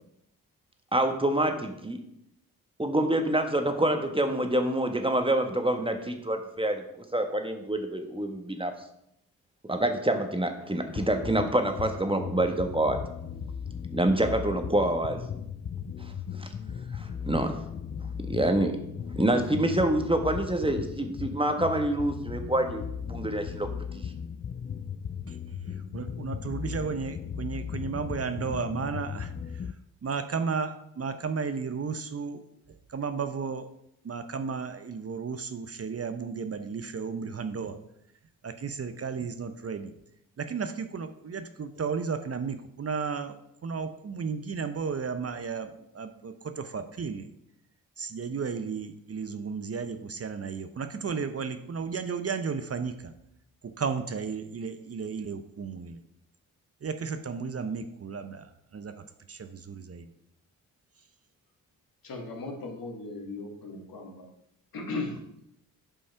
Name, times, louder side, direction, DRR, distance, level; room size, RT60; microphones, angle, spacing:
voice 1, 0.9-2.0 2.8-6.8 7.1-8.7 9.7-13.0 13.9-15.2 16.4-16.5 16.9-17.6 18.3-18.7 19.2-23.7 23.9-24.0, right 1 dB, 15° right, 5 dB, 1.4 m, -26 dB
sound 1, 11.0-29.7, left 7 dB, 30° left, 0.4 m, -37 dB
voice 2, 25.9-29.3 29.6-29.7 30.0-32.4 32.9-33.7 34.0-37.8 38.4-39.9 40.4-47.3 48.0-53.1 53.6-56.0 56.8-58.9 59.3-60.1, right 5 dB, 40° right, 9 dB, 0.8 m, -34 dB
voice 3, 62.0-64.3 64.7-65.2, left 3 dB, 65° left, 1 dB, 2.2 m, -37 dB
8.7 x 5.3 x 4.5 m, 0.78 s
supercardioid pair, 45°, 38 cm